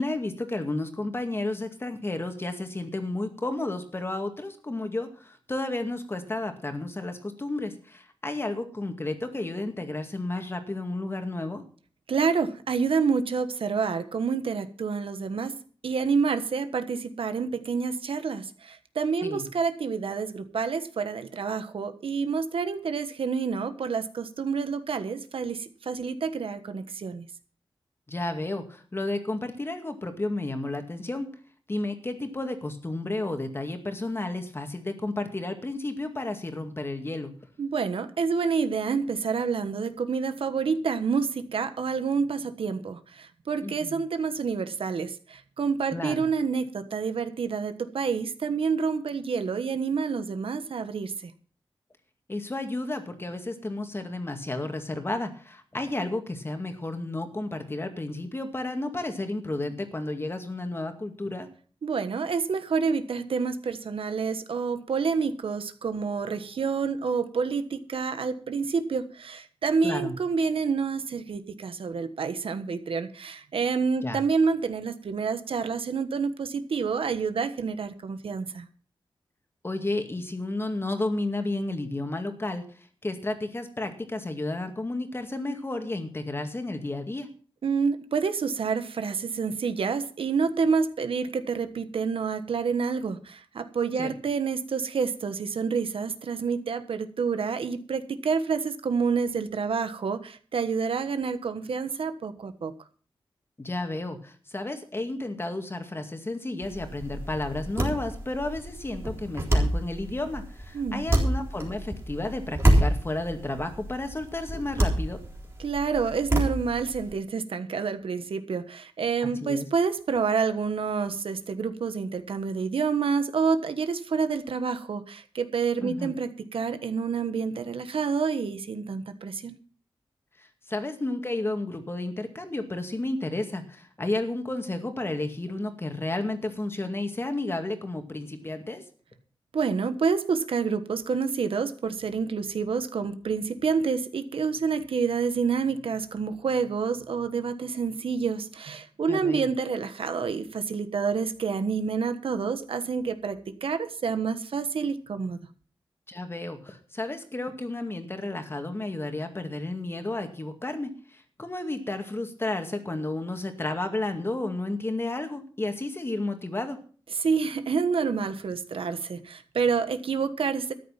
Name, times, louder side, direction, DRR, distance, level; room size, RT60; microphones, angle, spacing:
voice 1, 0.0-11.6 19.2-19.5 28.1-31.3 31.7-37.3 43.6-44.0 45.9-46.2 52.3-61.5 69.8-70.1 74.0-74.2 79.6-82.6 83.0-87.3 94.0-94.1 103.6-115.2 119.2-119.7 125.8-126.2 130.4-138.8 149.1-149.5 156.1-166.8, left 2 dB, 25° left, 6 dB, 2.1 m, -32 dB
voice 2, 12.1-15.5 15.8-27.2 37.6-51.3 61.8-78.7 87.6-102.7 110.7-111.1 115.6-129.6 139.5-155.4 167.1-170.7, right 5 dB, 80° right, 10 dB, 1.3 m, -28 dB
sound 1, 106.6-117.1, right 1 dB, 30° right, 3.8 m, -27 dB
13.5 x 9.8 x 5.8 m, 0.43 s
wide cardioid pair, 110°, 9 cm